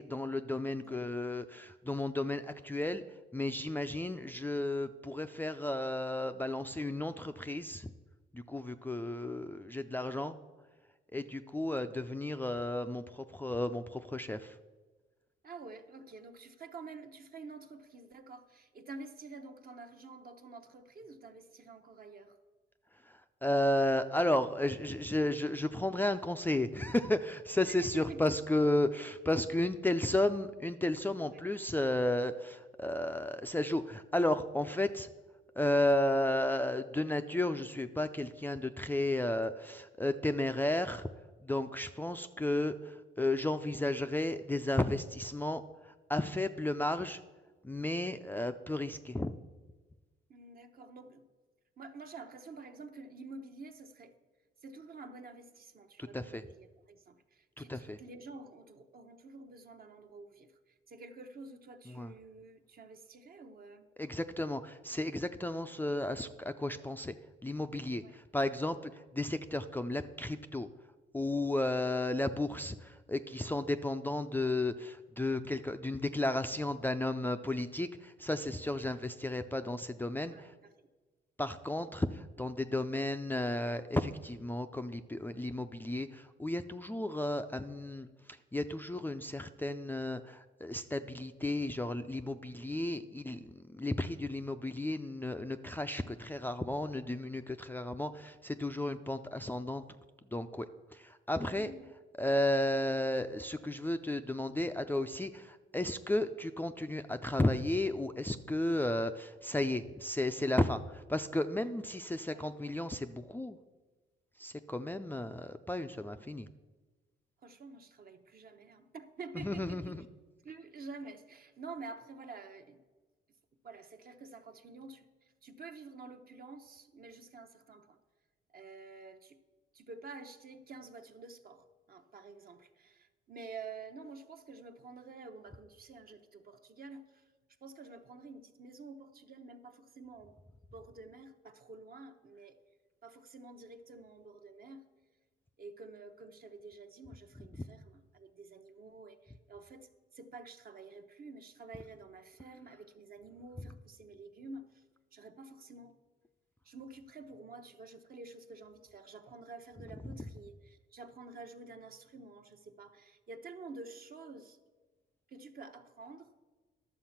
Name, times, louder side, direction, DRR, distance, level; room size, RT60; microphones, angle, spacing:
voice 1, 0.0-3.0 3.3-7.9 8.3-10.4 11.1-14.6 23.0-35.1 35.6-41.1 41.4-47.2 47.6-49.4 56.0-56.4 57.6-58.0 61.9-62.1 64.0-67.1 67.4-70.7 71.1-80.5 81.4-99.8 100.3-101.7 102.2-113.6 114.4-116.5 119.4-120.0, left 1 dB, 10° left, 8 dB, 0.4 m, -33 dB
voice 2, 15.4-22.4 27.6-28.3 29.5-29.7 31.1-31.5 50.3-51.3 51.8-54.2 54.6-63.9 67.9-68.2 80.3-80.9 101.5-101.9 112.3-112.5 117.4-120.0 120.4-122.8 123.6-128.0 128.5-129.4 129.7-137.2 137.6-140.4 140.7-142.6 143.0-144.8 145.6-154.8 155.1-155.9 156.6-164.6 165.3-166.3, right 3 dB, 50° right, 7 dB, 0.9 m, -49 dB
11.5 x 7.1 x 5.8 m, 1.3 s
cardioid pair, 90°, 20 cm